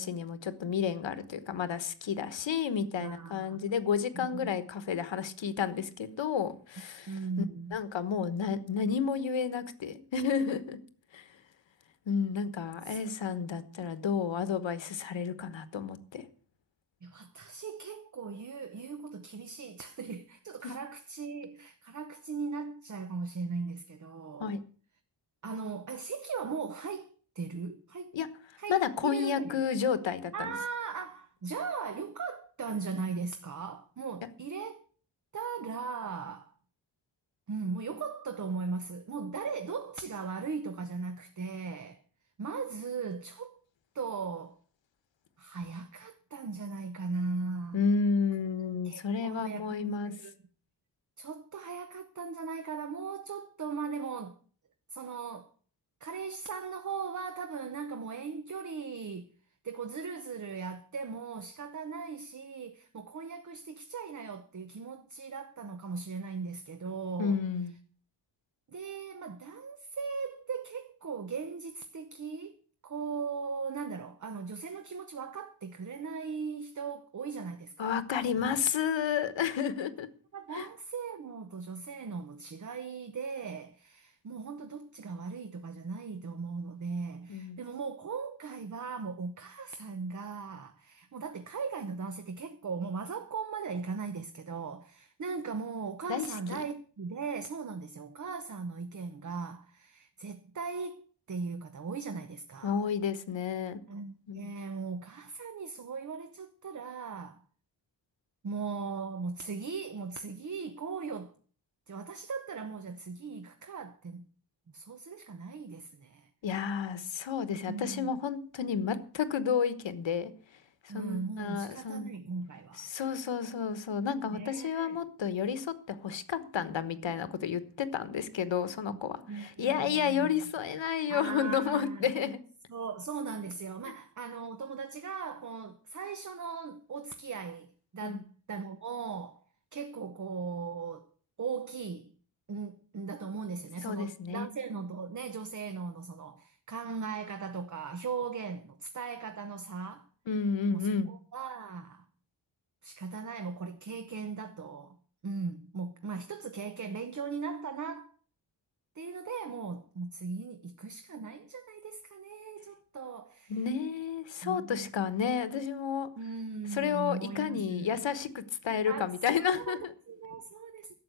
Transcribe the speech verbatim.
私にもちょっと未練があるというか、まだ好きだし、みたいな感じでごじかんぐらいカフェで話聞いたんですけど、ううんん。なんかもうな、何も言えなくて。うん、なんか、あやさんだったらどうアドバイスされるかなと思って。いや私結構言う、言うこと厳しい。ちょっと言う、ちょっと辛口、辛口になっちゃうかもしれないんですけど、はい。あの、え、席はもう入ってる入、いや、入っまだ婚てるんです。約状態だっあーたんです。あ、じゃあよかったんじゃないですか？もいや、う入れたら、うん、もうよかったと思います。もう誰、どっちが悪いとかじゃなくて、まず、ちょっと、早かったんじゃないかうな。ーん、そ結れは構早かっ思います。たです。ちょっと早かったんじゃないかな。もうちょっと、まあでも、その、彼氏さんの方は多分なんかもう遠距離でこうずるずるやっても仕方ないし、もう婚約してきちゃいなよっていう気持ちだったのかもしれないんですけうど、ん、で、まあ男性って結構現実的、こう、なんだろう、あの女性の気持ち分かってくれない人多いじゃないですわか。かります。まあ男性脳と女性脳の違いで、もう本当どっちが悪いとかじゃないと思うので、うん、でももう今回はもうお母さんが、もうだって海外の男性って結構もうマザコンまではいかないですけど、なんかもうお大母さん大好き。好きで、そうなんですよ。お母さんの意見が絶対っていう方多いじゃないですか。多いですね。うんねえ、もうお母さんにそう言われちゃったら、もう、もう次、もう次行こうよって、私だったらもうじゃあ次行くかって、そうするしかないですね。いやー、そうですね。う私もん。本当に全く同意見で、そうん、もう仕んな、そん、方ない、今回は。そうそうそうそう、なんかね私はもっと寄り添って欲しかったんだみたいなこと言ってたんですけど、その子は。え。うんういやいや、寄りん。添えないよと思っああ、て。そう、そうなんですよ。まあ、あの、お友達が、こう、最初のお付き合いだっうん、たのも、結構こう、大きいんだと思うんですよね。そうでそのすね。男性のとね、女性ののその考え方とか表現の伝え方の差。うんうもうそこんうん。は仕方ない。もうこれ経験だと。うん。もう、まあ一つ経験、勉強になったなっていうので、もう、もう次に行くしかないんじゃないですかね。ちょっと。ねえ、うそうとしかん、ね、私もうそれん、をい思いかに優ます。しく伝えるかあ、みたいな。そうですね、そうです。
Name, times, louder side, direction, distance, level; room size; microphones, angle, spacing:
voice 1, 0.0-7.4 7.7-10.8 11.1-11.3 12.1-16.3 20.6-20.7 24.4-24.6 28.1-28.3 28.7-30.6 47.7-50.1 67.2-67.7 77.8-80.1 80.5-80.7 87.3-87.6 96.1-96.6 102.6-103.8 104.3-104.5 116.4-120.3 120.8-122.1 122.8-132.4 138.0-138.2 143.8-144.5 150.3-151.1 163.5-166.1 166.7-169.9, left 7 dB, 85° left, 1.2 m, -31 dB
voice 2, 3.0-3.6 4.1-4.5 7.1-7.8 12.8-13.0 17.0-24.6 25.4-28.2 28.6-29.6 30.3-34.8 35.3-36.5 37.5-42.0 42.4-43.6 43.9-44.6 45.4-47.8 48.8-50.3 51.2-54.4 54.9-55.5 56.0-59.3 59.6-67.4 68.7-72.6 72.8-78.0 80.3-102.8 103.9-107.4 108.4-111.3 111.9-114.3 114.7-116.3 117.7-118.1 120.9-122.9 124.3-125.0 129.3-130.4 131.1-132.1 132.7-139.4 139.7-141.0 141.4-142.1 142.5-150.1 150.7-152.0 152.8-155.0 155.2-158.1 159.0-163.6 164.4-164.9 166.2-168.0 168.9-169.1 169.6-170.9, right 5 dB, 40° right, 0.9 m, -38 dB
12.0 x 7.6 x 8.0 m
wide cardioid pair, 175°, 44 cm